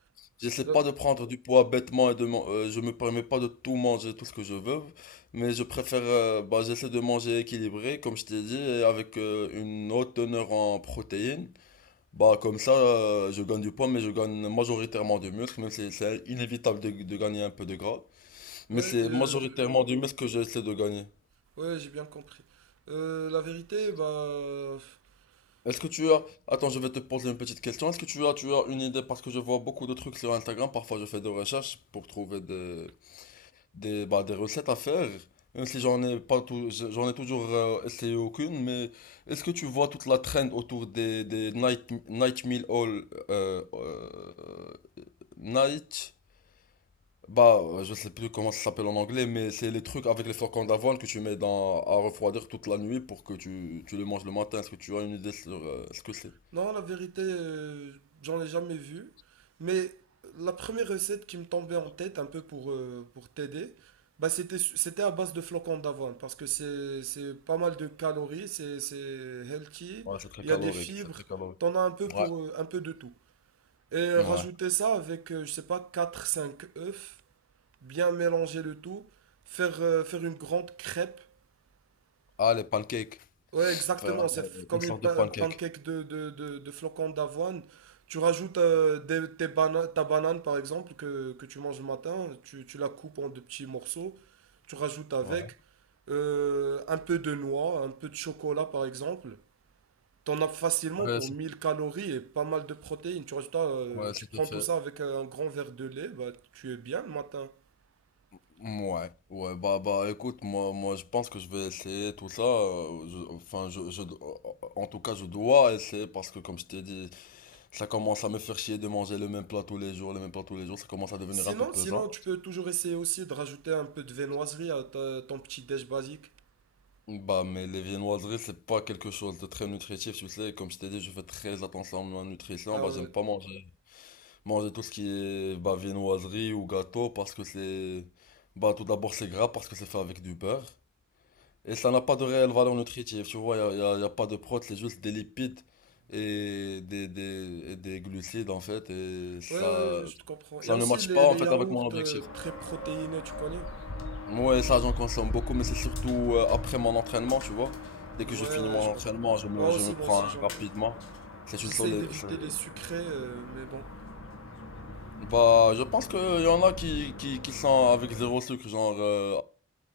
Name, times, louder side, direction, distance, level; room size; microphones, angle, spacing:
voice 1, 0.4-11.5 12.1-18.0 18.3-21.1 25.7-33.5 33.7-35.2 35.5-44.8 45.4-46.1 47.3-56.3 70.1-70.8 71.3-71.5 72.1-72.3 74.2-74.4 82.4-83.1 83.7-84.5 84.9-85.5 95.2-95.5 101.0-101.2 104.0-104.1 104.5-104.7 108.6-122.0 127.1-133.6 133.9-134.2 134.5-138.0 138.6-140.7 141.6-145.6 146.1-150.1 150.6-152.2 154.3-157.7 158.2-161.0 161.5-162.5 165.2-169.4, left 6 dB, 45° left, 0.4 m, -29 dB
voice 2, 18.7-19.5 21.6-22.4 22.9-25.0 56.5-59.1 59.6-60.0 60.2-63.9 64.2-70.1 70.4-71.2 71.6-73.1 73.9-77.1 77.8-79.1 79.5-81.3 83.5-94.2 94.7-95.5 96.1-99.4 100.3-107.5 121.3-126.3 132.7-133.1 142.3-142.4 149.5-153.7 158.3-158.9 159.6-160.4 161.6-163.9, right 7 dB, 85° right, 0.4 m, -32 dB
sound 1, 152.2-168.3, left 1 dB, 75° left, 1.6 m, -38 dB
8.0 x 6.1 x 7.2 m
head